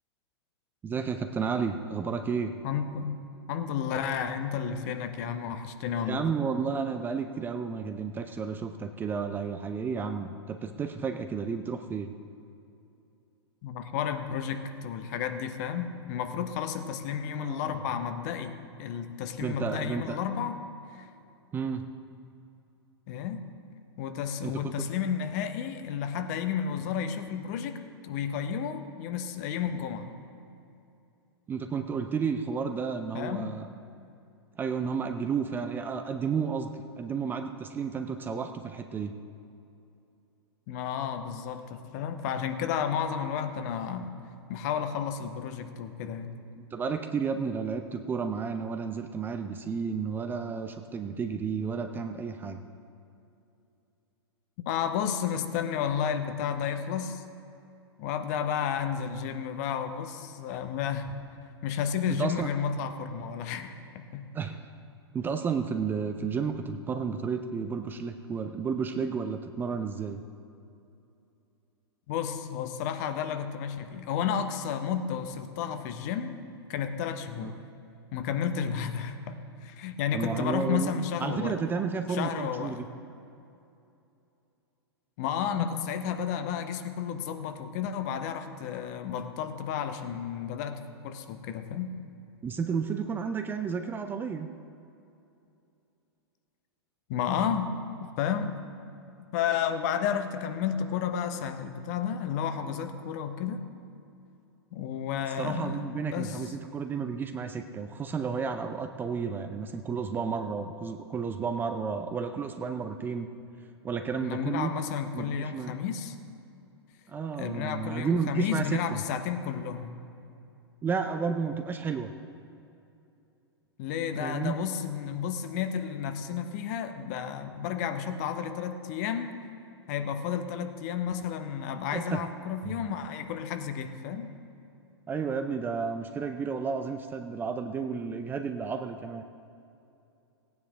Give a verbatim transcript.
ازيك يا كابتن علي، اخبارك ايه؟ الحمد الحمد لله. انت اللي فينك يا عم، وحشتني يا والله. عم والله انا بقالي كتير قوي ما كلمتكش ولا شفتك كده ولا اي حاجه. ايه يا عم انت بتختفي فجاه كده ليه؟ بتروح فين؟ انا حوار البروجكت والحاجات دي فاهم. المفروض خلاص التسليم يوم الاربع مبدئي، ده التسليم انت المبدئي ده يوم انت الاربع. امم ايه وتس... انت كنت والتسليم النهائي اللي حد هيجي من الوزارة يشوف البروجكت ويقيمه يوم الس... يوم الجمعة. انت كنت قلت لي الحوار ده ان هو فاهم. ايوه ان هم اجلوه فعلا، إيه، قدموه قصدي قدموا ميعاد التسليم، فانتوا اتسوحتوا في الحته دي. ما اه بالظبط فاهم، فعشان كده معظم الوقت انا بحاول اخلص البروجكت وكده يعني. انت بقالك كتير يا ابني، لا لعبت كوره معانا ولا نزلت معايا البسين ولا شفتك بتجري ولا بتعمل اي حاجه. ما بص، مستني والله البتاع ده يخلص وابدا بقى انزل جيم بقى وبص ما مش هسيب انت الجيم اصلا غير ما اطلع فورمه ولا حاجه. انت اصلا في ال- في الجيم كنت بتتمرن بطريقه ايه؟ بول بوش ليج ولا بول بوش ليج ولا بتتمرن ازاي؟ بص، هو الصراحه ده اللي كنت ماشي فيه. هو انا اقصى مده وصلتها في الجيم كانت ثلاث شهور، ما كملتش بعدها. يعني طب ما كنت بروح هو مثلا شهر على فكره انت و... تعمل فيها فورمه في شهر ثلاث و... شهور دي. ما آه انا كنت ساعتها بدأ بقى جسمي كله اتظبط وكده، وبعدها رحت آه، بطلت بقى علشان بدأت في الكورس وكده فاهم. بس انت المفروض يكون عندك يعني ذاكره عضليه. ما اه فاهم. ف... وبعدها رحت كملت كورة بقى ساعة البتاع ده اللي هو حجوزات كورة وكده الصراحه بيني وبينك ان حجوزات وبس. الكوره دي ما بتجيش معايا سكه، وخصوصا لو هي على اوقات طويله، يعني مثلا كل اسبوع مره ولا كل اسبوع مره ولا كل اسبوعين مرتين ولا الكلام ده احنا بنلعب كله. مثلا ما كل بتجيش يوم معايا. خميس. بنلعب اه كل دي يوم ما بتجيش خميس معايا بنلعب سكه. الساعتين كلهم. لا برضه ما بتبقاش حلوه. ليه؟ ده ده فاهمني؟ بص بص بنقتل نفسنا فيها. ب... برجع بشد عضلي تلات أيام، هيبقى فاضل تلات أيام مثلا أبقى عايز ألعب كورة فيهم، يكون الحجز جه فاهم. ايوه يا ابني، ده مشكله كبيره والله العظيم في السد العضلي دي والاجهاد العضلي كمان.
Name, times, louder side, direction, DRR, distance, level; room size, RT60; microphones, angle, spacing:
voice 1, 0.8-2.5 6.1-12.1 17.3-17.7 19.4-20.2 21.5-21.9 24.4-24.8 31.5-33.7 34.6-36.7 37.0-39.1 46.6-52.6 62.2-62.5 64.3-64.6 65.1-70.2 77.4-77.6 80.1-80.9 81.2-82.9 92.4-94.5 105.4-113.3 113.8-114.7 115.1-115.8 117.1-118.8 120.8-122.1 124.2-124.5 131.9-132.2 132.6-132.8 135.1-139.2, right 5 dB, 15° right, 7 dB, 0.5 m, -32 dB
voice 2, 2.6-3.1 3.5-6.3 13.6-20.5 20.9-21.1 23.1-23.4 24.0-30.1 33.1-33.5 40.7-44.2 44.5-46.3 54.7-57.2 58.0-61.2 61.6-63.7 63.9-64.3 72.1-76.4 76.7-77.6 78.1-81.5 82.1-82.9 85.2-91.9 97.1-97.7 98.2-98.6 99.3-103.6 104.7-106.4 114.2-116.1 117.3-119.9 123.8-129.3 129.9-134.3, left 8 dB, 40° left, 8 dB, 1.0 m, -32 dB
17.5 x 9.5 x 3.7 m, 2.7 s
figure-of-eight pair, 100°, 14 cm